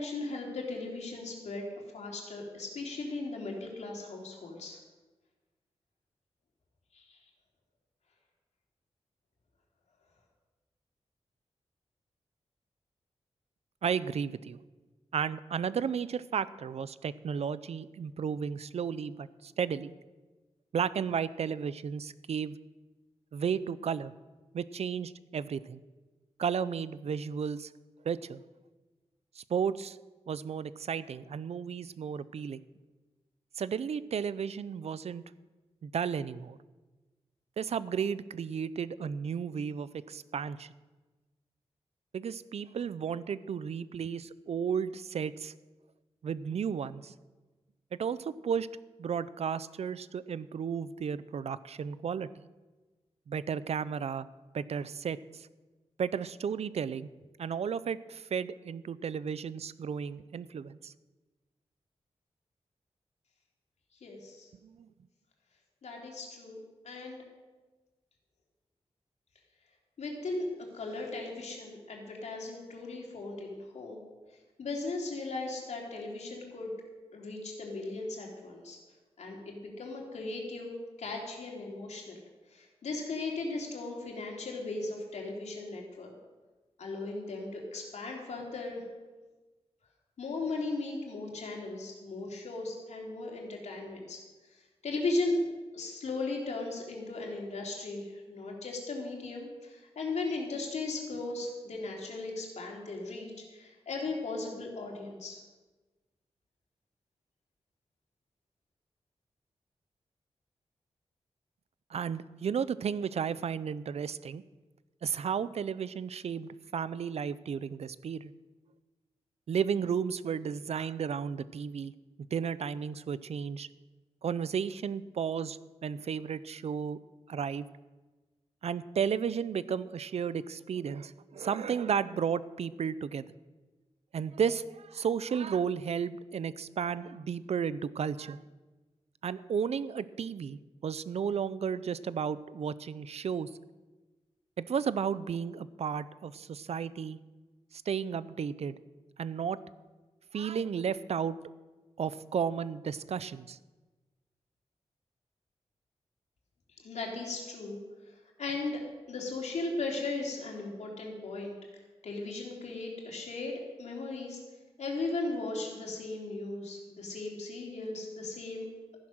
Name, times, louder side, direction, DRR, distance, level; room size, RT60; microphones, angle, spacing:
voice 1, 0.0-1.7 1.9-4.8 6.9-7.2 64.0-64.5 65.8-66.6 66.8-67.2 70.0-70.5 70.7-74.0 74.6-76.7 77.1-78.8 79.2-82.2 82.5-86.1 86.8-88.8 90.2-94.2 94.5-95.4 95.7-105.4 156.8-157.8 158.0-158.8 159.1-161.6 162.0-164.4 164.8-168.6, left 3 dB, 90° left, 0 dB, 3.2 m, -37 dB
voice 2, 13.8-14.6 15.1-19.9 20.7-22.6 23.3-24.1 24.5-25.8 26.4-27.7 28.0-28.4 29.4-30.0 30.3-32.6 33.6-35.2 35.8-36.6 37.6-40.7 42.1-45.5 46.2-47.1 48.0-48.7 49.0-52.3 53.3-54.3 54.5-55.5 56.0-57.1 57.4-60.9 64.6-64.9 111.9-114.4 115.0-118.3 119.5-121.9 122.3-123.7 124.2-127.0 127.3-127.7 128.6-133.3 134.1-138.4 139.2-143.5 144.6-147.2 147.7-148.8 149.2-149.6 150.3-151.4 152.0-153.6, right 7 dB, 70° right, 17 dB, 0.5 m, -33 dB
14.5 x 10.5 x 6.3 m, 1.2 s
wide cardioid pair, 145°, 11 cm